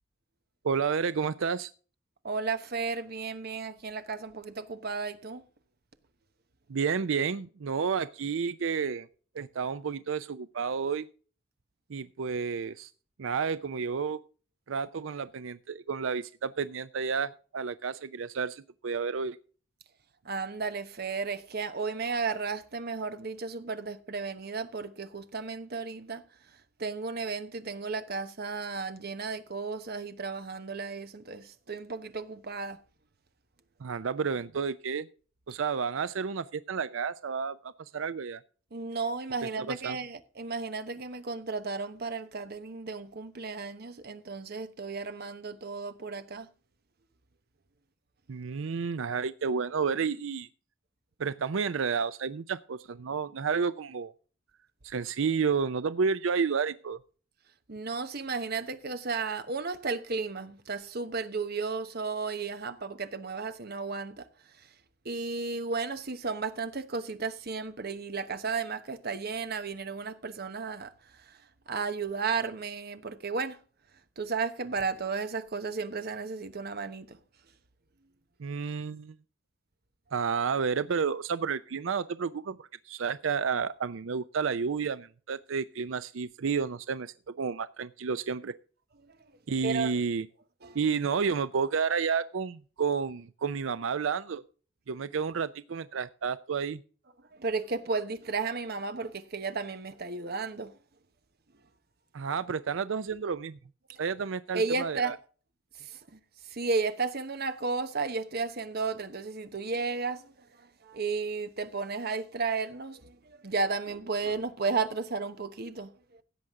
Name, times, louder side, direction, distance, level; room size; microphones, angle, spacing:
voice 1, 0.6-1.7 6.7-9.1 9.3-11.1 11.9-12.9 13.2-14.2 14.7-19.4 33.8-35.1 35.5-38.4 39.7-40.0 48.3-50.5 51.2-54.1 54.8-57.0 78.4-79.1 80.1-88.5 89.5-90.3 90.7-94.4 94.9-96.8 102.1-103.6 104.0-105.2, right 5 dB, 90° right, 0.5 m, -31 dB
voice 2, 2.2-5.4 20.2-26.2 26.8-32.8 38.7-46.5 57.7-64.3 65.0-71.4 71.7-73.6 74.2-77.2 89.1-89.2 89.6-89.9 90.6-90.8 97.3-100.7 104.5-105.1 105.8-106.2 106.5-110.3 110.6-116.2, right 4 dB, 55° right, 1.1 m, -34 dB
16.5 x 7.8 x 3.6 m
head